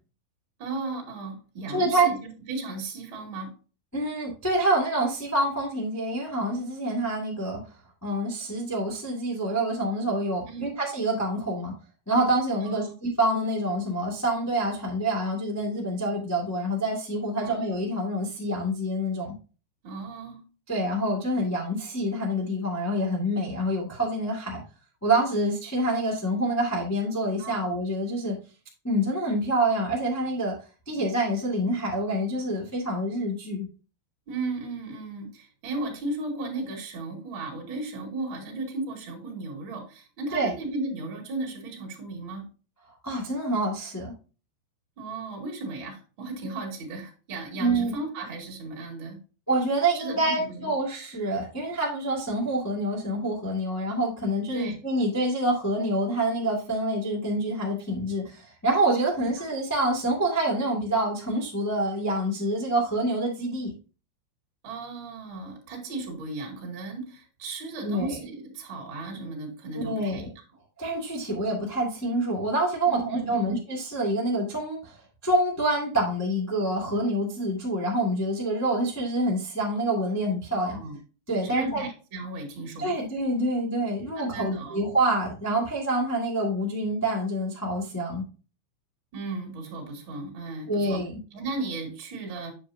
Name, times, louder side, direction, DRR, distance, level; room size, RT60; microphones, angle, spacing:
voice 1, 0.6-3.5 10.5-10.7 12.6-12.9 17.4-17.5 19.8-20.4 27.4-27.6 34.3-42.5 45.0-49.2 49.9-50.7 54.5-54.8 64.6-70.2 72.9-73.6 80.6-81.0 81.4-83.0 84.2-84.8 89.1-91.0 91.3-92.5, right 3 dB, 40° right, 0 dB, 2.5 m, -35 dB
voice 2, 1.7-2.1 3.9-7.6 8.0-11.7 12.1-19.3 20.7-24.6 25.0-28.4 28.8-30.5 30.9-33.7 40.3-40.5 43.0-44.1 47.6-47.9 49.5-63.7 67.8-68.2 69.7-70.3 70.8-74.9 75.2-80.8 81.3-81.9 82.8-88.2 90.7-91.2, right 1 dB, 20° left, -3 dB, 0.4 m, -27 dB
7.9 x 6.9 x 2.7 m, 0.35 s
omnidirectional pair, 4.3 m